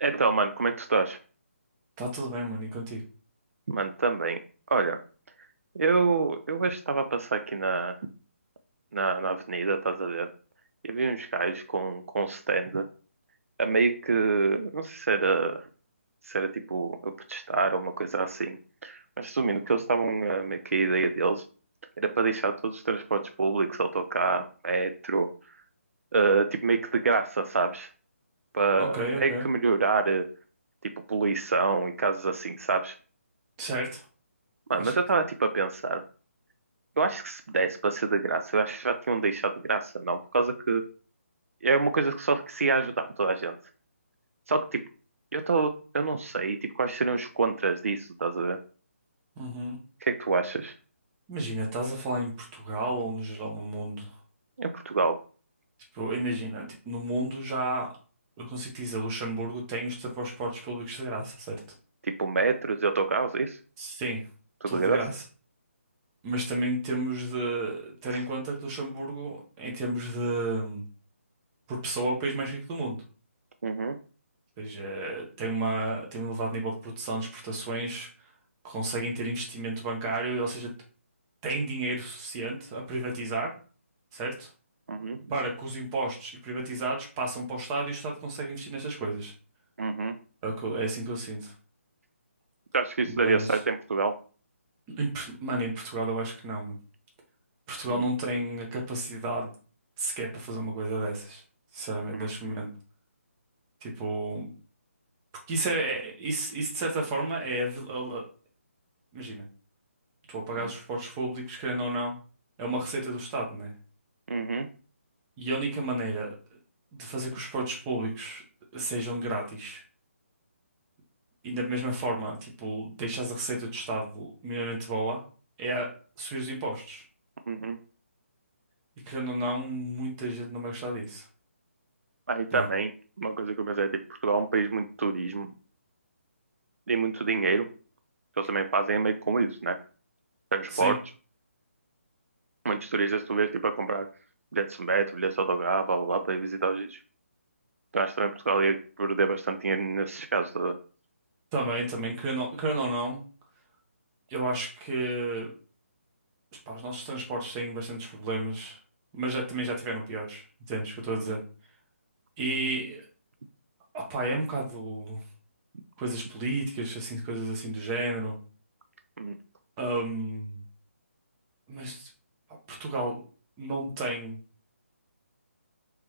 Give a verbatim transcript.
Então, mano, como é que tu estás? Está tudo bem, mano, e contigo? Mano, também. Olha, eu, eu hoje estava a passar aqui na, na, na avenida, estás a ver? E vi uns gajos com, com um stand a meio que, não sei se era, se era tipo a protestar ou uma coisa assim, mas resumindo, que eles estavam a meio que a ideia deles era para deixar todos os transportes públicos, autocarro, metro, eh, tipo meio que de graça, sabes? Para Ok, ok. meio que melhorar, eh, tipo, poluição e casos assim, sabes? Certo. Mano, mas eu Mas, estava tipo a pensar, eu acho que se desse para ser de graça, eu acho que já tinham deixado de graça, não? Por causa que é uma coisa que só que se ia ajudar toda a gente. Só que tipo, eu, tô, eu não sei tipo, quais seriam os contras disso, estás a ver? O uhum. que é que tu achas? Imagina, estás a falar em Portugal ou no geral no mundo? Em Portugal. Tipo, imagina, tipo, no mundo já, eu consigo dizer, Luxemburgo tem os transportes públicos de graça, certo? Tipo metros e autocarros, é isso? Sim, Tudo de tudo de graça? graça. Mas também temos de ter em conta que Luxemburgo, em termos de, por pessoa, é o país mais rico do mundo. Uhum. Ou seja, tem uma, tem um elevado nível de produção de exportações, conseguem ter investimento bancário, ou seja, têm dinheiro suficiente a privatizar, certo? Uhum. Para que os impostos privatizados passam para o Estado e o Estado consegue investir nestas coisas. Uhum. É o que eu- é assim que eu sinto. Acho que isso daria certo Mas, em Portugal. em Por- mano, em Portugal eu acho que não. Portugal não tem a capacidade sequer para fazer uma coisa dessas, sinceramente, Uhum. neste momento. Tipo, porque isso é, isso, isso de certa forma é, a- a- a- imagina, tu a pagar os transportes públicos, querendo ou não, é uma receita do Estado, né? Uhum. E a única maneira de fazer que os transportes públicos sejam grátis e da mesma forma, tipo, deixas a receita do Estado minimamente boa, é a subir os impostos. Uhum. E querendo ou não, muita gente não vai gostar disso. Aí Yeah. também, uma coisa que eu pensei é tipo, Portugal é um país muito de turismo e muito dinheiro. Eles também fazem meio que com isso, né? Sim, Transportes. Muitos turistas tu vês tipo a comprar bilhetes de metro, bilhetes de autocarro, blá blá blá, para ir visitar os sítios. Eu acho que também Portugal ia perder bastante dinheiro nesses casos. Tá? também, também, querendo, ou- querendo ou não, eu acho que pá, os nossos transportes têm bastantes problemas, mas já, também já tiveram piores, entendes o que eu estou a dizer? E, opá, é um bocado coisas políticas, assim, coisas assim do género. Hum. Ahm, mas pá, Portugal não tem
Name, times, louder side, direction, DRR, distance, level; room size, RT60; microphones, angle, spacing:
voice 1, 0.0-1.2 3.7-4.4 4.7-5.0 5.8-8.0 8.9-10.3 10.8-12.8 13.6-15.6 16.3-18.6 18.8-21.4 22.0-25.3 26.1-27.9 28.5-30.3 31.1-32.9 34.7-36.0 37.0-40.8 41.6-43.6 44.5-44.8 45.3-48.6 50.0-50.7 54.6-55.2 62.0-63.6 64.6-65.0 73.6-74.0 84.9-85.2 89.8-90.1 92.7-94.2 97.9-98.1 114.3-114.7 127.5-127.8 132.3-132.9 133.2-135.5 136.9-137.7 138.4-139.8 140.5-141.0 142.6-144.1 144.5-147.0 147.9-150.8 161.1-161.2 169.2-169.3, right 4 dB, 70° right, 7 dB, 0.4 m, -27 dB
voice 2, 2.0-3.0 28.8-29.5 33.6-34.0 34.8-34.9 49.4-49.8 51.3-54.1 55.9-57.9 58.4-61.6 63.8-64.2 64.7-65.2 66.2-70.8 71.7-73.0 74.6-78.1 78.6-80.7 81.4-83.5 84.1-84.5 85.3-89.3 90.4-91.5 93.0-93.6 94.9-96.7 97.7-99.5 100.0-101.4 101.7-102.7 103.8-104.5 105.5-108.2 109.1-109.4 110.3-112.2 112.6-113.7 115.4-116.3 116.9-118.4 118.7-119.8 121.4-125.2 125.6-125.9 126.2-127.0 129.0-131.3 132.5-132.7 140.7-140.9 151.5-153.2 154.3-155.5 156.7-158.8 159.1-161.4 162.4-163.0 163.9-165.2 166.0-168.4 169.8-170.6 171.7-172.1 172.8-173.2 173.6-174.4, right 2 dB, 20° right, 0 dB, 0.9 m, -32 dB
3.3 x 3.1 x 3.2 m, 0.38 s
figure-of-eight pair, 150°, 8 cm